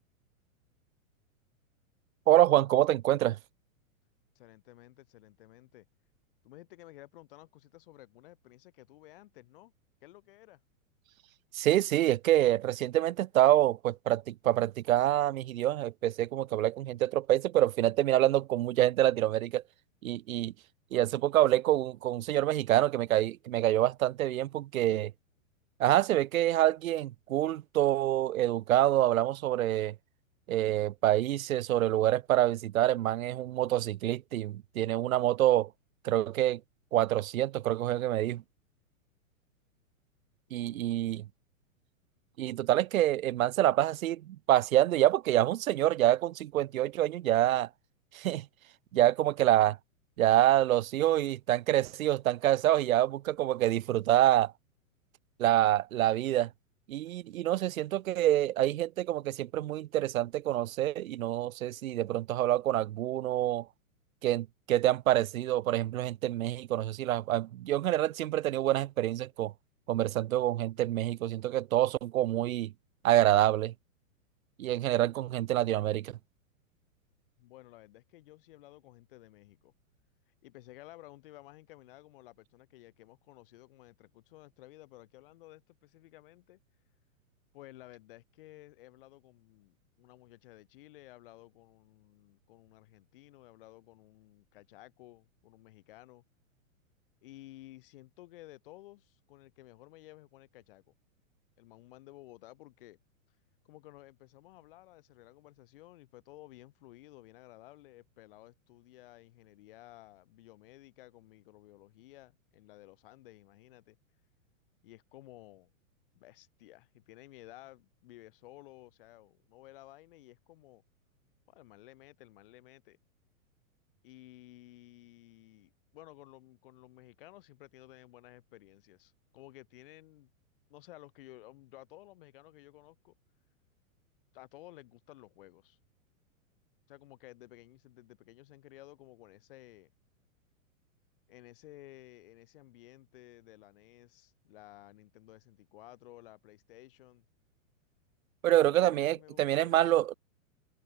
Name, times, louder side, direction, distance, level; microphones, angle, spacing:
voice 1, 2.3-3.4 11.5-19.6 20.0-20.5 20.9-25.1 25.8-29.9 30.5-35.7 36.0-36.6 36.9-38.4 40.5-41.2 42.4-47.7 48.1-48.5 48.9-49.8 50.2-54.5 55.4-56.5 56.9-63.7 64.2-69.5 69.9-72.7 73.0-73.7 74.6-76.1 148.4-150.1, right 13 dB, 85° right, 0.7 m, -26 dB
voice 2, 4.3-5.8 6.4-9.7 10.0-10.6 40.5-40.9 77.4-79.7 80.4-86.6 87.5-96.2 97.2-100.9 101.6-103.0 103.6-114.0 114.8-115.7 116.1-120.8 121.5-123.0 124.0-130.3 130.7-133.1 134.3-135.8 136.9-139.9 141.3-147.3 148.5-149.8, left 17 dB, 40° left, 4.8 m, -54 dB
hypercardioid pair, 170°, 41 cm